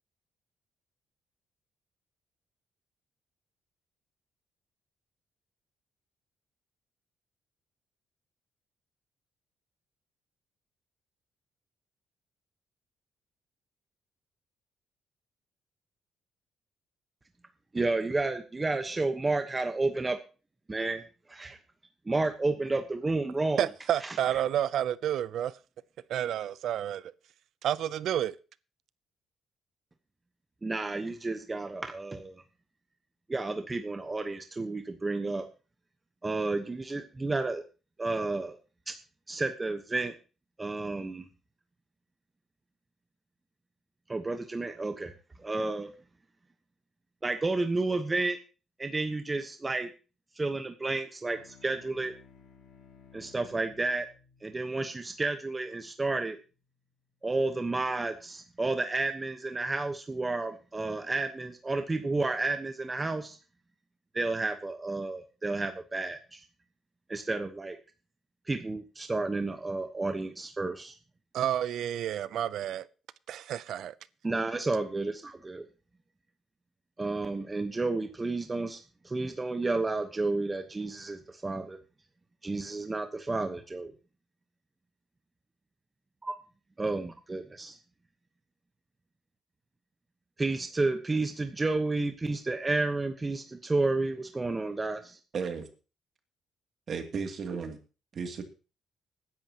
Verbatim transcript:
Yo, you got you got to show Mark how to open up, man. Mark opened up the room wrong. I don't know how to do it, bro. No, sorry about that. How supposed to do it? Nah, you just gotta. Uh, you got other people in the audience too. We could bring up. Uh, you just you gotta uh set the event. Um. Oh, brother Jermaine. Okay. Uh, like go to new event, and then you just like fill in the blanks, like schedule it and stuff like that. And then once you schedule it and start it, all the mods, all the admins in the house who are uh, admins, all the people who are admins in the house, they'll have a uh, they'll have a badge instead of like people starting in the uh, audience first. Oh yeah, yeah, my bad. Nah, it's all good. It's all good. Um, and Joey, please don't please don't yell out, Joey, that Jesus is the Father. Jesus is not the Father, Joey. Oh my goodness. Peace to peace to Joey, peace to Aaron, peace to Tori. What's going on, guys? Hey, hey, peace to the room. Peace to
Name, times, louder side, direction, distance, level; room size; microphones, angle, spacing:
voice 1, 17.7-20.2 20.7-21.0 21.3-21.6 22.1-23.7 24.0-24.2 30.6-32.4 33.3-35.5 36.2-37.6 38.0-38.5 38.9-39.0 39.3-40.1 40.6-41.3 44.1-45.1 45.4-45.9 47.2-48.4 48.8-49.9 50.3-52.1 53.1-54.1 54.4-56.4 57.2-63.4 64.1-66.4 67.1-67.8 68.5-71.0 74.2-75.7 77.0-81.8 82.4-83.9 86.2-86.4 86.8-87.8 90.4-95.0, right 3 dB, 20° right, 1.1 m, -31 dB
voice 2, 23.6-25.5 26.1-27.0 27.6-28.3 71.3-72.9 73.3-73.9, right 11 dB, 75° right, 0.6 m, -30 dB
sound 1, 51.3-56.2, left 6 dB, 60° left, 5.6 m, -58 dB
voice 3, 95.3-95.7 96.9-97.8 98.1-98.4, right 5 dB, 55° right, 2.6 m, -34 dB
19.5 x 10.5 x 3.0 m
cardioid pair, 90°, 0 cm